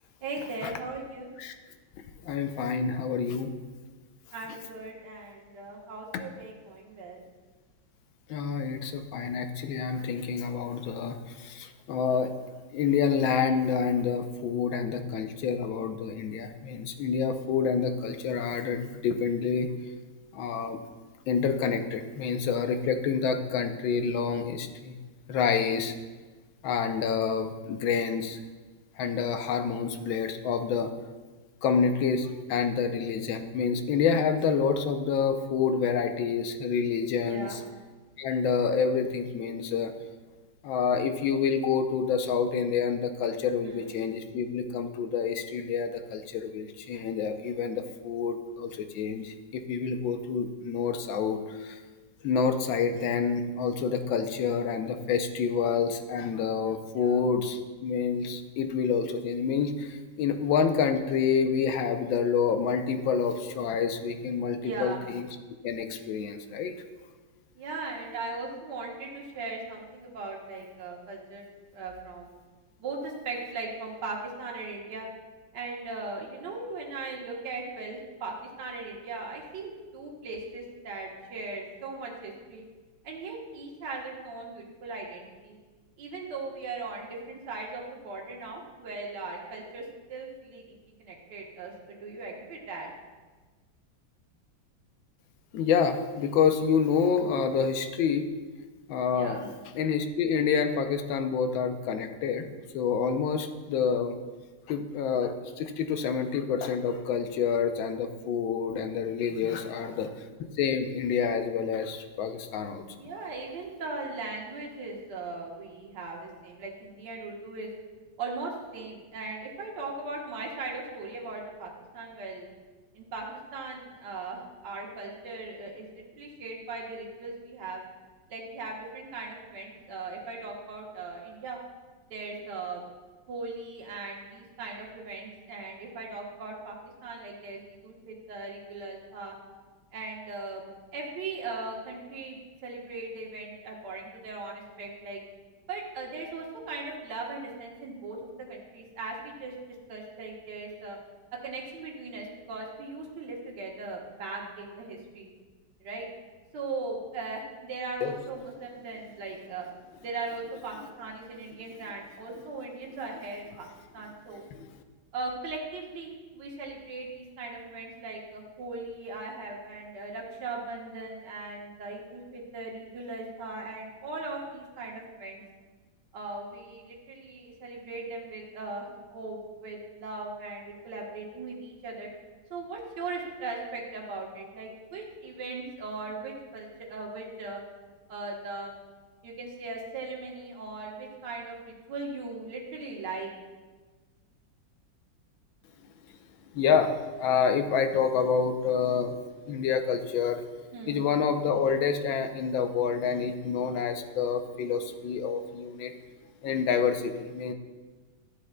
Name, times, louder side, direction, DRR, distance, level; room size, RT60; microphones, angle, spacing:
voice 1, 0.2-1.3 4.3-7.2 37.3-37.6 43.6-43.9 56.9-57.2 64.6-65.0 67.6-71.5 71.7-72.4 72.8-75.1 75.5-82.6 83.0-85.6 86.0-89.8 90.1-90.6 91.0-92.9 99.1-99.4 109.4-110.0 113.0-117.7 118.2-122.5 122.9-123.3 123.5-127.8 128.3-131.6 132.1-132.8 133.3-139.3 139.9-145.2 145.7-148.2 148.5-149.5 149.9-151.0 151.4-155.3 155.8-156.1 156.5-159.7 160.0-163.7 163.9-164.4 165.1-175.4 176.1-182.1 182.5-187.6 188.1-188.8 189.2-193.3 200.7-201.0, right 3 dB, 65° right, -2 dB, 1.7 m, -39 dB
voice 2, 2.2-3.5 8.3-12.3 12.7-19.7 20.3-20.8 21.3-25.0 25.3-25.9 26.6-28.4 29.0-30.9 31.6-37.6 38.2-39.9 40.6-51.8 52.2-65.3 65.6-66.7 95.5-98.3 98.9-102.5 102.7-104.2 104.7-110.1 110.6-112.9 158.0-158.2 164.5-164.7 196.5-199.1 199.5-200.4 200.9-205.9 206.4-207.5, left 6 dB, 85° left, 8 dB, 1.4 m, -28 dB
12.5 x 7.3 x 2.2 m, 1.3 s
omnidirectional pair, 2.1 m